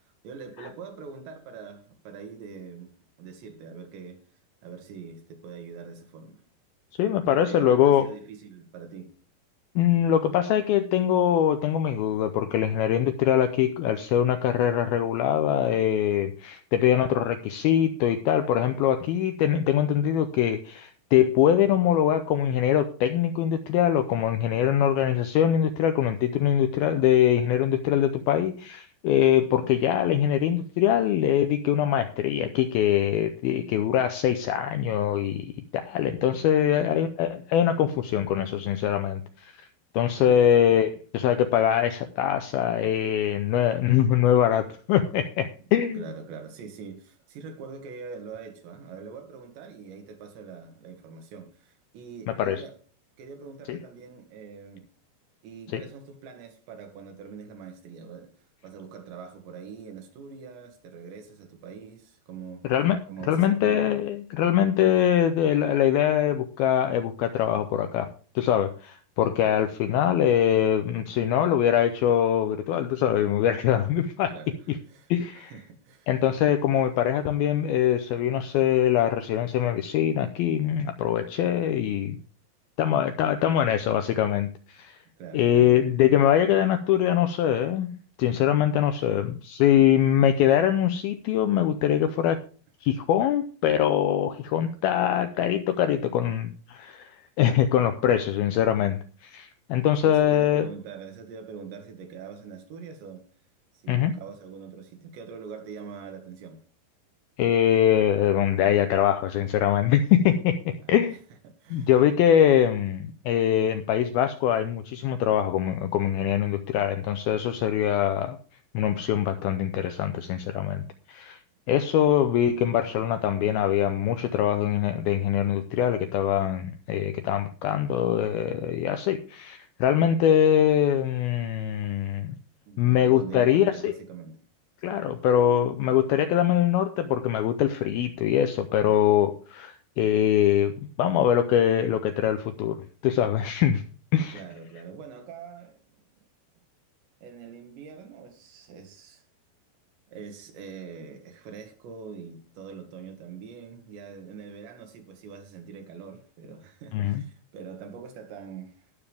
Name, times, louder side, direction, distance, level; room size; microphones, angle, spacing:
voice 1, 0.2-4.2 4.6-6.4 7.3-9.1 36.4-37.0 40.2-40.5 45.6-45.7 45.9-52.8 53.2-54.9 55.4-58.3 58.6-62.7 63.1-63.6 74.3-76.1 85.2-85.8 89.0-89.1 98.0-98.1 100.0-103.3 103.8-106.6 110.8-111.2 111.4-111.9 132.7-134.4 144.3-146.0 147.2-149.2 150.1-158.8, right 6 dB, 75° right, 4.1 m, -43 dB
voice 2, 7.0-8.1 9.8-39.5 39.9-46.0 52.3-52.6 53.7-53.8 55.7-55.8 62.7-63.0 63.3-68.1 68.4-74.3 75.1-75.5 76.1-82.2 82.8-85.0 85.3-92.4 92.8-100.7 103.9-104.1 107.4-111.1 111.7-118.4 118.7-121.4 121.7-132.4 132.8-133.9 134.8-143.8 144.1-144.4 156.9-157.2, left 10 dB, 85° left, 2.2 m, -23 dB
19.0 x 7.0 x 3.5 m
omnidirectional pair, 5.1 m